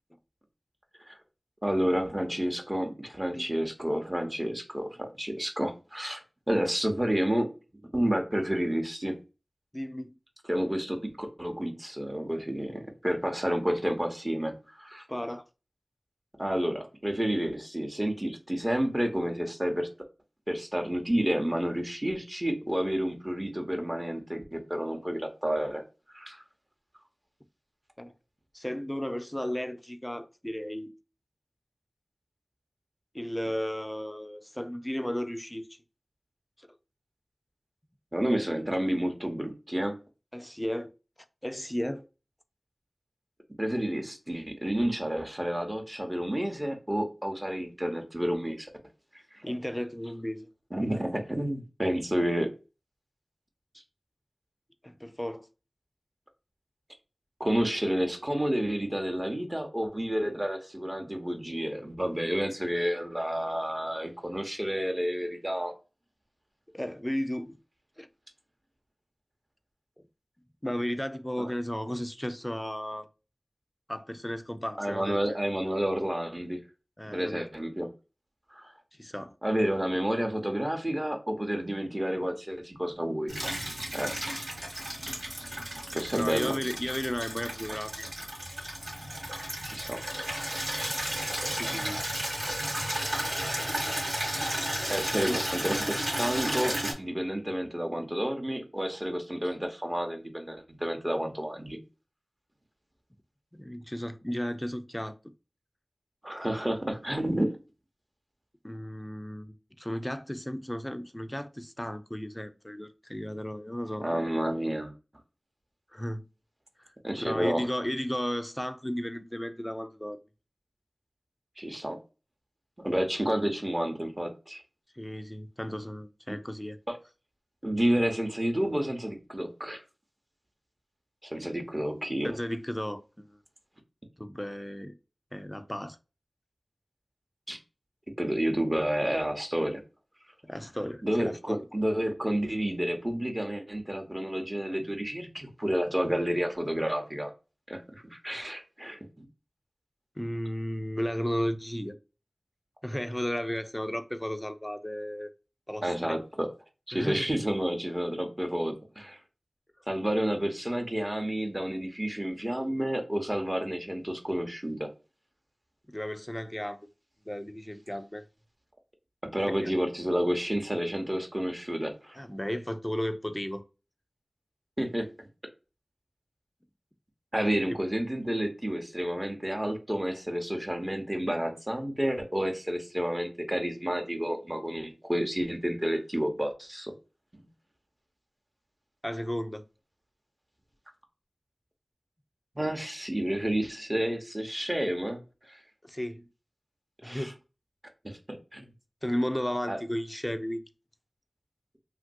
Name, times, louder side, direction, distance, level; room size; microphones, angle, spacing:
voice 1, 1.6-7.5 7.9-9.2 10.5-15.0 16.4-19.9 20.5-25.8 26.1-26.4 38.1-40.0 43.6-48.7 49.3-49.5 50.7-52.5 57.4-65.7 71.4-71.5 74.8-76.6 77.1-77.9 78.5-78.7 79.4-83.4 83.9-84.2 85.9-86.6 89.6-90.0 94.9-101.8 106.2-107.6 114.0-114.9 117.0-117.7 121.6-122.0 122.8-124.6 126.3-126.4 126.9-127.0 127.6-129.8 131.2-132.4 137.5-137.6 138.2-139.8 141.0-147.3 147.7-149.3 155.8-156.5 156.9-159.2 159.9-164.9 169.3-172.2 174.8-175.1 177.3-186.9 192.6-195.2 195.5-195.6 197.0-197.3 198.0-198.7 199.7-199.8, equal, 25° right, 0.7 m, -30 dB
voice 2, 9.7-10.1 15.1-15.4 28.0-28.1 28.5-30.9 33.1-35.7 40.3-40.9 41.4-42.1 49.4-50.5 54.8-55.5 66.7-67.6 68.0-68.1 70.6-73.1 73.9-75.2 77.0-77.4 79.0-79.3 86.1-88.1 91.6-92.1 95.2-95.4 103.5-105.2 108.6-114.1 115.9-116.3 117.2-120.2 125.0-126.8 132.2-133.4 134.2-134.9 135.3-136.0 140.4-141.7 150.2-152.0 152.8-155.3 155.7-156.2 156.9-157.3 165.9-166.9 167.3-168.3 169.5-169.7 172.1-173.6 189.0-189.6 195.8-196.3 197.0-197.3 199.0-200.6, equal, 15° left, 0.3 m, -34 dB
Water tap faucet / Liquid, 83.3-96.9, right 1 dB, 85° right, 1.6 m, -33 dB
3.0 x 2.5 x 2.5 m
wide cardioid pair, 50°, 0 cm